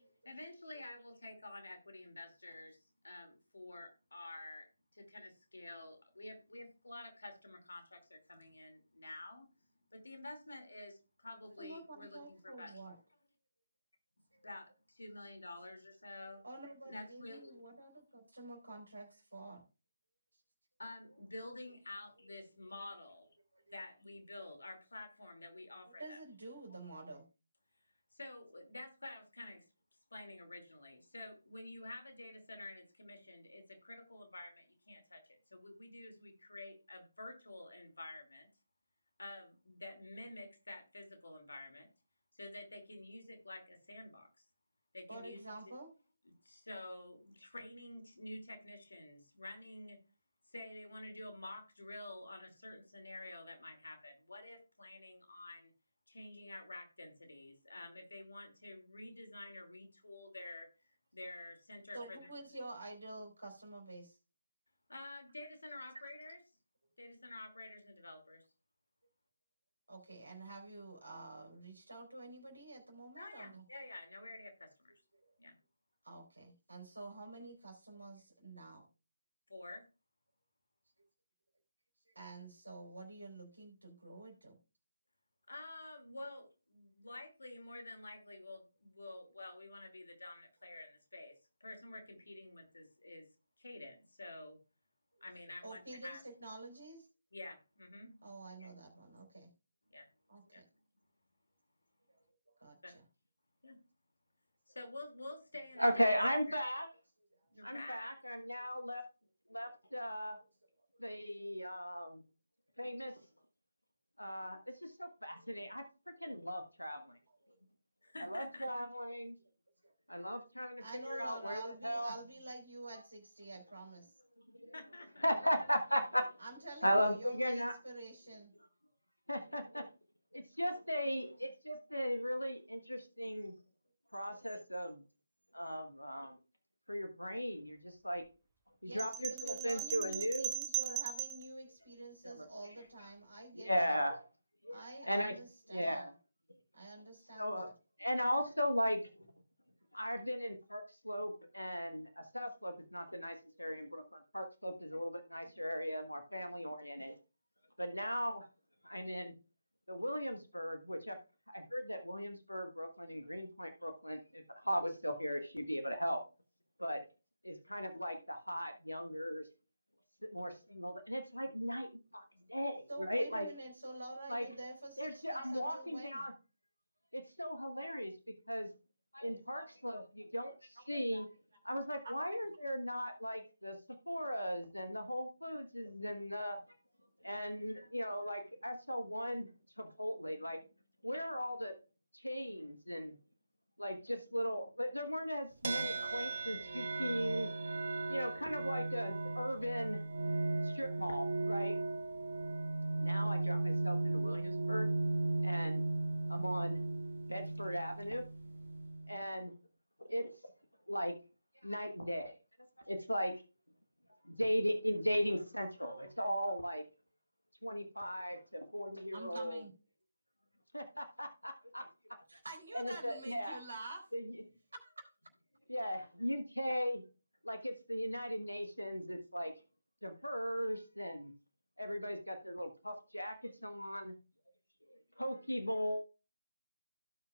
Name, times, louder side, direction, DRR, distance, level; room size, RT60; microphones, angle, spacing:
voice 1, 0.2-2.8 3.0-4.7 4.9-9.5 9.9-12.8 14.4-16.4 16.8-17.5 20.8-23.3 23.7-26.2 28.1-29.6 30.1-35.2 35.5-38.5 39.2-41.9 42.3-44.3 44.9-45.4 45.6-45.7 46.4-50.0 50.5-55.7 56.1-60.9 61.1-62.3 64.9-66.4 67.0-68.4 73.2-74.9 75.4-75.5 79.5-79.8 85.5-91.3 91.6-93.2 93.6-94.6 95.2-96.2 97.3-98.3 98.6-98.7 99.9-100.1 100.5-100.6 102.8-103.0 103.6-103.8 104.7-106.1 106.5-106.6 107.5-108.1 118.0-118.8 124.7-125.3 142.8-142.9, left 2 dB, 65° left, 4 dB, 2.5 m, -50 dB
voice 2, 11.6-13.0 14.3-14.5 16.3-19.6 23.5-23.7 26.0-27.3 45.1-45.9 61.9-64.2 69.9-73.6 76.0-78.9 82.1-84.6 95.6-97.1 98.2-99.5 100.3-100.6 102.6-103.0 108.4-108.7 111.1-111.5 117.4-117.5 119.4-119.5 119.8-120.3 120.8-124.1 126.4-128.5 138.8-144.0 144.7-146.1 146.7-147.7 172.5-172.6 172.9-176.2 182.0-182.2 219.1-219.7 222.3-224.0 224.7-225.1, right 2 dB, 70° right, 1 dB, 4.1 m, -49 dB
voice 3, 105.8-106.9 107.6-109.0 109.5-110.4 111.0-112.2 112.8-113.1 114.2-117.2 118.2-119.4 120.1-122.2 124.6-124.7 125.2-126.3 126.8-127.7 129.3-129.9 130.3-133.5 134.1-135.0 135.5-136.4 136.9-138.2 138.8-140.5 142.2-142.5 143.5-144.2 144.6-145.3 145.7-146.1 147.4-147.7 148.0-149.3 149.9-157.2 157.8-158.5 158.8-159.3 159.9-161.2 161.5-166.2 166.8-167.0 167.4-169.4 170.2-172.2 172.5-173.5 174.3-174.4 175.0-176.3 177.1-178.1 178.5-178.7 179.1-181.3 181.6-183.8 184.1-186.6 187.2-189.5 189.8-190.6 191.0-191.8 192.1-193.2 193.8-197.5 198.1-200.0 200.6-201.8 203.0-204.9 205.4-205.8 206.3-206.8 207.3-208.2 209.1-209.5 210.0-210.3 210.9-211.1 211.6-212.3 212.9-213.4 214.2-216.8 217.6-219.6 220.7-222.2 222.7-223.6 224.1-224.3 225.7-227.0 227.4-229.5 230.0-231.3 231.8-234.1 235.2-236.0, equal, 85° left, 8 dB, 1.3 m, -37 dB
sound 1, 139.0-141.5, right 11 dB, 15° right, 0.6 m, -38 dB
sound 2, 195.6-209.2, right 2 dB, 50° right, 0.9 m, -36 dB
17.0 x 5.8 x 2.4 m, 0.31 s
figure-of-eight pair, 150°, 0 cm